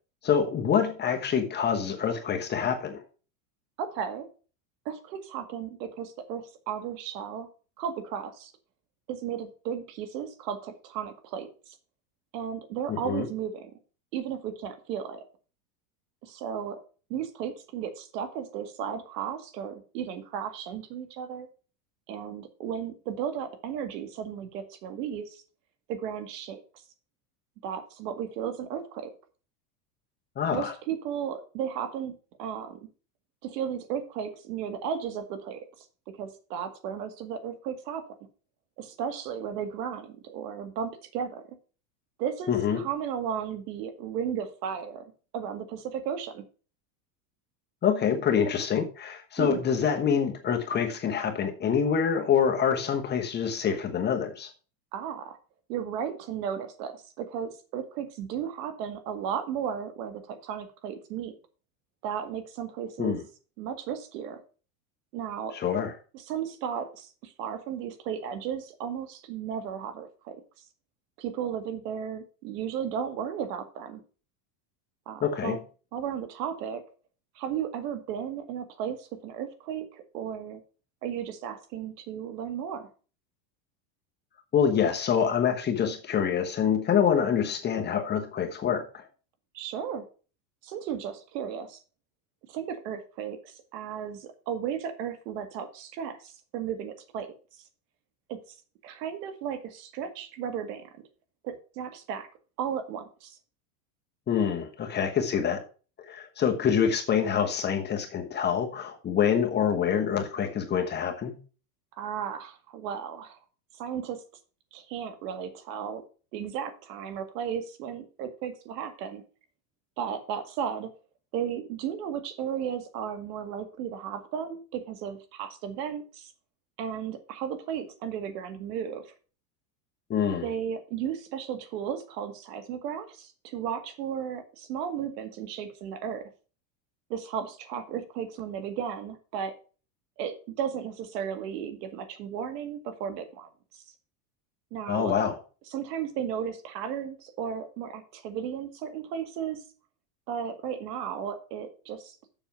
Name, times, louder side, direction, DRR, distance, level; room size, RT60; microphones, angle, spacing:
voice 1, 0.2-3.0 12.9-13.3 30.4-30.7 42.5-42.8 47.8-54.5 63.0-63.2 65.5-65.9 75.2-75.6 84.5-89.0 104.3-105.6 106.0-111.4 130.1-130.5 144.9-145.3, left 7 dB, 20° left, 4 dB, 1.1 m, -26 dB
voice 2, 3.8-4.3 4.9-7.5 7.8-8.5 9.1-11.8 12.3-13.7 14.1-15.2 16.2-16.8 17.1-21.5 22.1-25.4 25.9-26.6 27.6-29.1 30.5-32.1 32.4-32.8 33.4-35.9 36.1-38.0 38.8-41.4 42.2-45.0 45.3-46.4 49.4-49.6 54.9-55.4 55.7-61.3 62.0-63.2 63.6-64.4 65.1-65.6 66.1-70.4 71.2-74.0 75.1-75.6 75.9-76.8 77.4-80.6 81.0-82.9 89.5-90.0 90.6-91.8 92.5-97.6 98.3-98.4 98.8-100.9 101.4-102.3 102.6-103.4 112.0-113.4 113.8-114.2 114.7-116.0 116.3-119.2 120.0-120.9 121.3-126.3 126.8-129.1 130.4-136.2 137.1-139.5 140.2-143.8 144.7-145.2 145.7-149.6 150.3-152.2, right 8 dB, 75° right, 8 dB, 2.1 m, -34 dB
7.1 x 6.7 x 5.7 m, 0.36 s
supercardioid pair, 155°, 49 cm